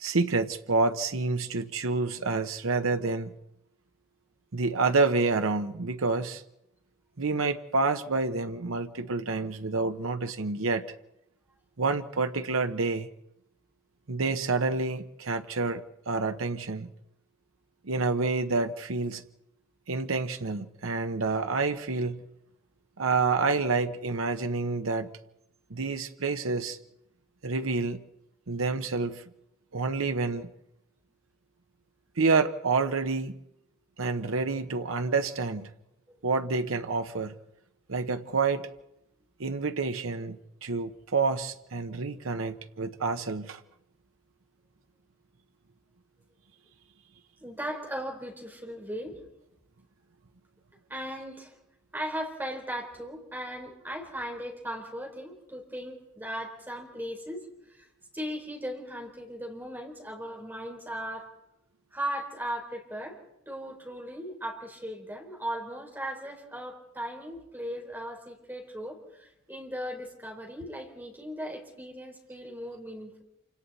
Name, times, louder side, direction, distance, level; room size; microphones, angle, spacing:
voice 1, 0.0-3.3 4.5-6.4 7.2-10.8 11.8-13.1 14.1-16.9 17.8-19.2 19.9-22.2 23.0-25.1 25.7-26.8 27.4-28.0 28.5-29.2 29.7-30.5 32.2-33.4 34.0-35.7 36.2-37.3 37.9-38.7 39.4-43.6, right 3 dB, 85° right, 1.0 m, -28 dB
voice 2, 47.4-49.2 50.9-51.5 51.9-57.9 58.1-61.3 61.9-63.2 63.5-73.2, equal, 10° right, 3.8 m, -37 dB
27.5 x 25.5 x 4.1 m
head